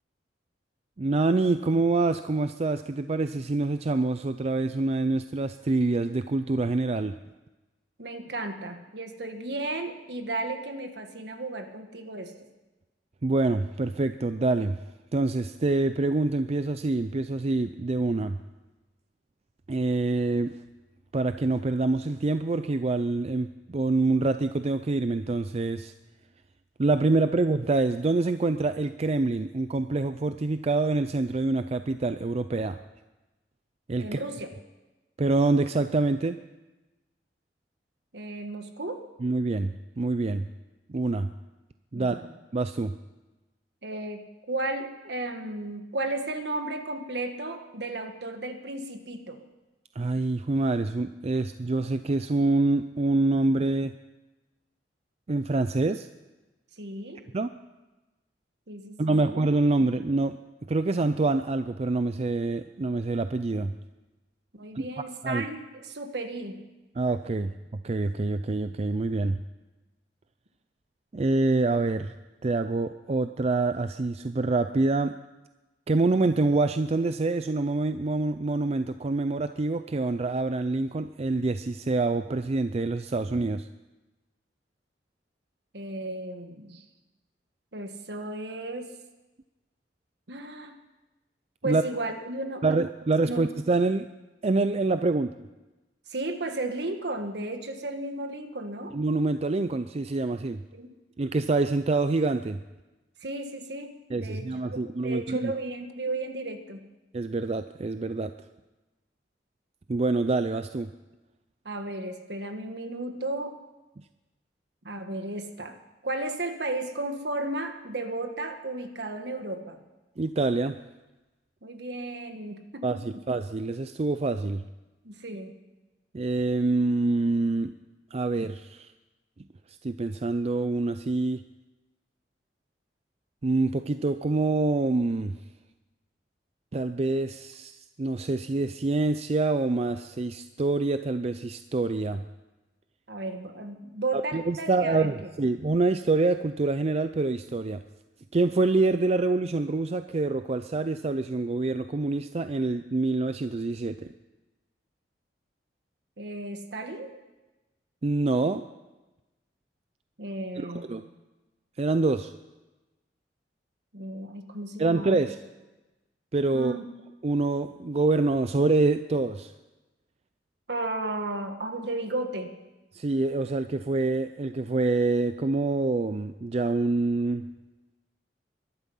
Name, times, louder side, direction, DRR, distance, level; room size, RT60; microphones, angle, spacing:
voice 1, 1.0-7.2 13.2-14.8 15.1-18.4 19.7-20.5 21.1-25.9 26.8-32.8 33.9-34.2 35.2-36.4 39.2-40.5 40.9-41.3 41.9-42.2 42.5-42.9 50.0-53.9 55.3-56.1 57.3-57.5 59.0-60.4 60.7-63.7 64.7-64.8 65.2-65.4 67.0-67.5 67.8-69.4 71.1-72.1 72.4-75.1 75.9-83.7 91.6-91.8 92.6-94.1 94.4-95.3 98.9-100.6 101.2-102.6 104.1-105.5 107.1-108.3 109.9-110.9 120.2-120.8 122.8-124.6 126.1-127.7 128.1-128.9 129.8-131.4 133.4-135.3 136.7-142.2 144.1-147.8 148.3-154.1 158.0-158.6 160.6-161.0 161.8-162.3 164.8-165.4 166.3-166.7 167.2-169.5 172.9-177.4, right 3 dB, 35° right, 10 dB, 0.4 m, -26 dB
voice 2, 8.0-12.5 34.0-34.5 38.1-39.0 41.9-42.3 43.8-44.2 44.5-49.4 56.8-57.2 58.7-59.4 59.8-59.9 64.5-66.6 85.7-86.8 87.7-88.9 90.3-90.7 91.6-92.6 93.3-93.5 96.1-99.0 100.7-100.9 103.2-106.8 111.6-113.6 114.8-115.8 116.0-119.8 121.6-123.2 125.0-125.5 143.1-145.1 156.2-157.1 160.2-161.0 163.9-165.2 166.5-166.8 170.7-172.6, right 2 dB, 70° right, 6 dB, 1.6 m, -34 dB
22.0 x 12.0 x 5.6 m, 1.1 s
head